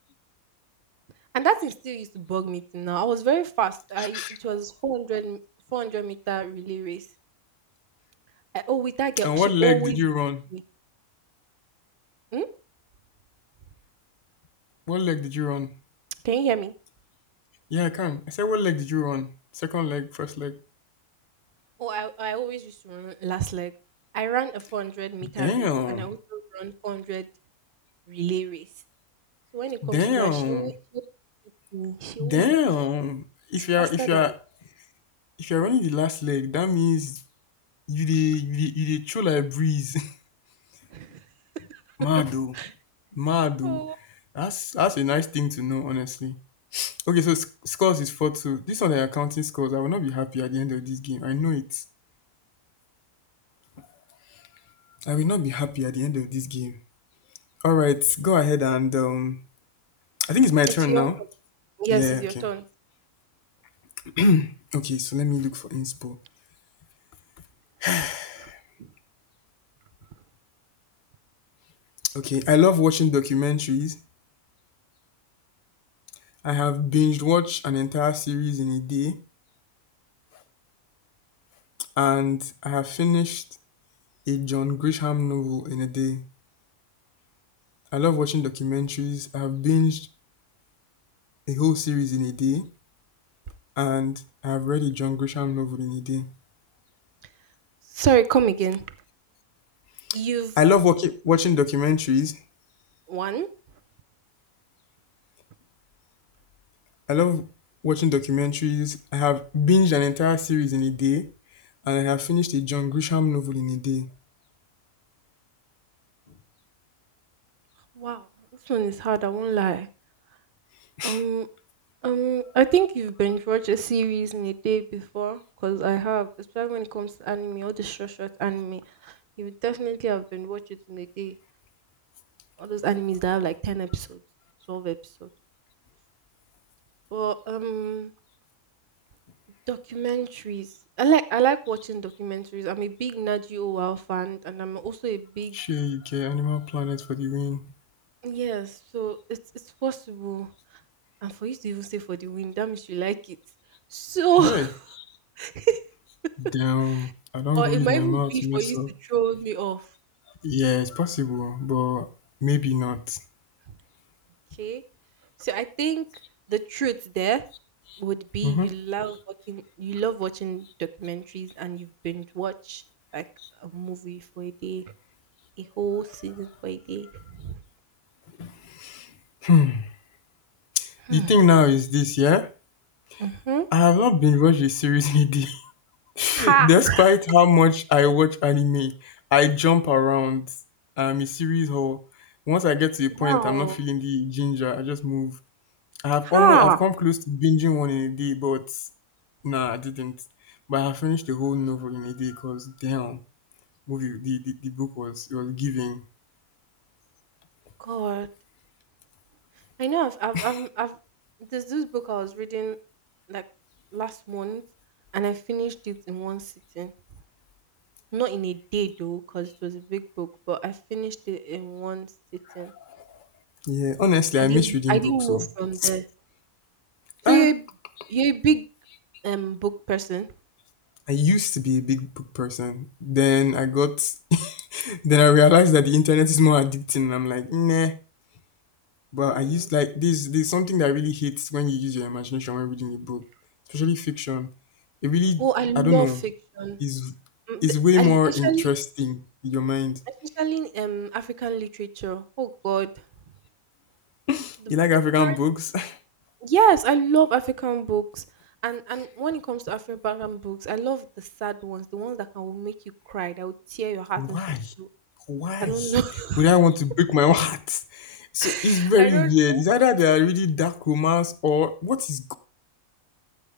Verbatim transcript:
And that thing still used to bug me till now. I was very fast. I it was four hundred m- four hundred meter relay race. I, oh, with that girl, And what she leg did always you beat run? me. Hmm? What leg did you run? Can you hear me? Yeah, I can. I said, what leg did you run? Second leg, first leg. Oh, I, I always used to run last leg. I ran a four hundred meter race and I Damn. also run four hundred relay race. So when it comes to that, she always, Damn. she always beats me. She always beats me. Damn. If you're if Faster than you're if you're running the last leg, that means you dey you dey you dey throw like breeze. Mad oh. Mad oh. Oh, That's that's a nice thing to know, honestly. Okay, so sc- scores is four two. This one they are counting scores. I will not be happy at the end of this game. I know it. I will not be happy at the end of this game. All right, go ahead and um. I think it's my it's turn your now. yes, it's Yeah. your Okay. turn. Okay. So let me look for inspo. Okay. I love watching documentaries. I have binged watched an entire series in a day, and I have finished a John Grisham novel in a day. I love watching documentaries. I have binged a whole series in a day, and I have read a John Grisham novel in a day. Sorry, come again. I You've love walking, watching documentaries. won. I love watching documentaries. I have binged an entire series in a day, and I have finished a John Grisham novel in a day. Wow, this one is hard. I won't lie. Um, um, I think you've binge watched a series in a day before, because I have, especially when it comes to anime, all the short, short anime. You would definitely have been watching it in a day. All those animes that have like ten episodes, twelve episodes. But um, documentaries. I like I like watching documentaries. I'm a big Nadio Wow fan, and I'm also a big Sure, you get Animal Planet for the win. yes. So it's it's possible. And for you to even say for the win, that means you like it. So, Yeah. Damn. I don't or go it use might my even mouth be to for mess you up. to throw me off. Yeah, it's possible, but maybe not. Okay. So I think the truth there would be you Mm-hmm. love watching you love watching documentaries and you've binge watch like a movie for a day, a whole season for a day. The thing now is this, yeah? Mm-hmm. I have not been watching a series in a day. Ha! Despite how much I watch anime, I jump around. I'm a series whore. Once I get to a point, I'm not Wow. feeling the ginger. I just move. I have almost, I've Ha! come close to binging one in a day, but nah, I didn't. But I have finished the whole novel in a day because damn, movie the, the, the book was it was giving. God. I know I've I've I've, I've there's this book I was reading like last month and I finished it in one sitting. Not in a day though, because it was a big book, but I finished it in one sitting. Yeah, honestly, I I miss didn't I reading didn't books. move So, from there. So ah, you're a- you're a big um book person. I used to be a big book person. Then I got, then I realized that the internet is more addicting. And I'm like, nah. But I used like this. There's something that I really hate when you use your imagination when reading a book, especially fiction. It really, Oh, I I don't love know, fiction. is Mm, is the- way more Especially interesting in your mind. especially in um African literature. Oh God. The You like the African part books? yes, I love African books. And and when it comes to African books, I love the sad ones, the ones that can will make you cry, that will tear your heart into Why? two. I Why don't know. would I want to break my heart? So it's I very don't weird. know. It's either they are really dark romance or what is. Go-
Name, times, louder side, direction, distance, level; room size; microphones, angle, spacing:
voice 1, 1.3-5.4 5.7-7.0 8.5-10.1 10.5-10.6 12.3-12.5 16.2-16.7 21.8-23.7 24.1-27.3 28.1-28.7 29.5-30.7 31.7-32.5 34.0-34.2 40.9-41.1 41.7-41.8 42.5-42.7 43.6-44.0 60.9-61.1 61.8-62.6 97.9-98.8 100.1-100.5 103.1-103.5 118.0-118.3 118.7-119.9 121.0-121.5 122.0-126.3 126.5-130.6 130.9-131.4 132.6-134.2 134.7-135.0 135.2-135.3 137.1-138.1 139.7-140.7 141.0-145.6 148.2-149.4 149.8-150.5 151.2-153.4 153.9-154.7 155.4-155.8 156.9-157.1 157.5-158.8 159.1-159.8 164.6-164.8 165.4-166.1 166.5-167.4 168.0-169.2 169.5-172.8 173.1-173.2 173.6-174.8 175.6-177.1 177.4-177.6 181.1-181.3 183.2-183.7 186.4-187.0 193.2-193.8 196.2-196.8 207.8-208.3 209.8-211.0 211.5-212.8 213.3-213.4 213.9-214.6 215.1-216.9 218.1-222.1 222.6-222.7 224.4-226.0 227.3-227.6 228.1-228.7 229.2-230.3 239.3-239.7 245.4-246.8 247.5-247.7 248.0-248.7 250.4-252.9 255.2-255.4 256.4-258.2 258.6-262.7 263.1-264.4 264.8-264.9 265.6-266.4 268.4-269.6, right 8 dB, 50° right, 0.7 m, -26 dB
voice 2, 4.0-4.4 9.2-10.4 14.9-15.7 17.7-20.6 25.2-26.1 29.8-30.7 32.2-33.2 33.5-34.4 35.4-37.2 37.9-40.1 42.0-42.6 43.1-43.8 44.3-46.4 46.7-51.8 55.0-56.8 57.6-59.4 60.2-61.1 61.9-62.4 64.2-66.2 67.8-68.6 72.0-74.0 76.4-79.2 82.0-83.4 84.3-86.2 87.9-90.1 91.5-92.7 93.8-96.3 100.1-100.2 100.6-102.4 107.1-107.5 107.8-111.3 111.8-114.1 121.0-121.2 145.5-147.7 154.4-154.7 156.4-158.9 160.4-162.1 162.4-163.2 167.9-168.0 168.4-168.7 173.4-173.5 178.4-179.1 179.4-179.9 180.8-182.5 183.1-183.2 183.7-185.6 186.2-190.5 191.0-192.0 192.5-195.3 196.0-198.6 199.4-200.1 200.7-203.2 203.9-206.0 210.3-210.5 222.5-222.7 223.7-225.5 225.8-225.9 227.2-227.5 231.1-238.0 239.1-243.2 243.7-244.5 245.0-245.4 245.8-246.2 246.8-247.1 247.6-250.0 254.3-256.0 264.2-264.7 265.3-265.9 266.4-272.4, left 7 dB, 45° left, 0.7 m, -23 dB
13.5 x 8.4 x 3.5 m
omnidirectional pair, 1.5 m